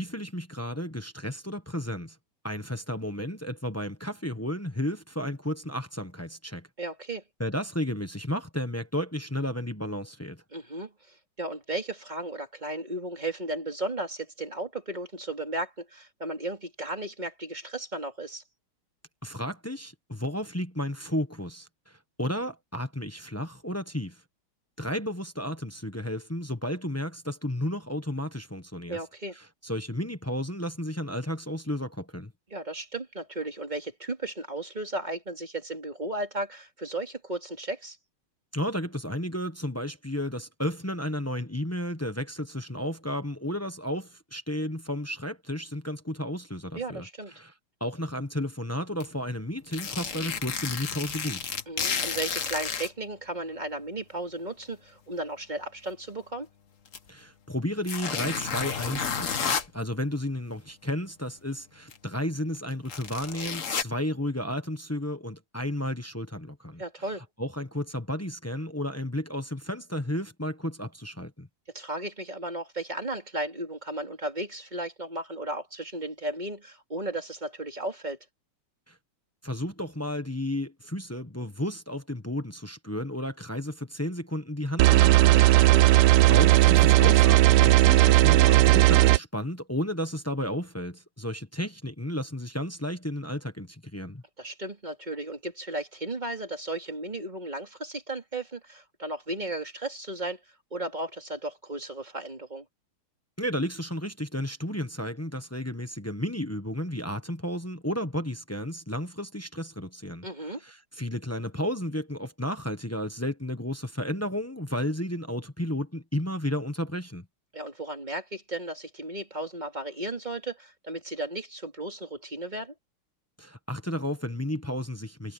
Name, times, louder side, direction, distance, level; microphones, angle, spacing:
voice 1, 0.0-2.2 2.4-6.7 7.4-10.4 19.2-24.2 24.8-29.0 29.6-32.3 38.5-47.0 47.3-47.5 47.8-51.5 57.1-66.8 67.4-71.5 78.9-79.0 79.4-85.4 86.3-94.2 103.4-110.3 110.6-117.2 123.4-125.3, left 1 dB, 10° left, 0.7 m, -33 dB
voice 2, 6.8-7.2 10.5-18.4 28.9-29.4 32.5-38.0 46.7-47.3 51.7-56.5 66.8-67.3 71.7-78.2 85.3-85.9 94.4-102.7 110.2-110.6 117.5-122.7, right 2 dB, 20° right, 3.5 m, -35 dB
sound 1, 49.0-49.1 49.7-52.9 53.8-53.9 56.9-57.0 57.8-59.7 61.9-62.0 62.6-63.8, left 6 dB, 45° left, 1.4 m, -31 dB
sound 2, 84.8-89.2, right 17 dB, 90° right, 0.9 m, -17 dB
omnidirectional pair, 2.4 m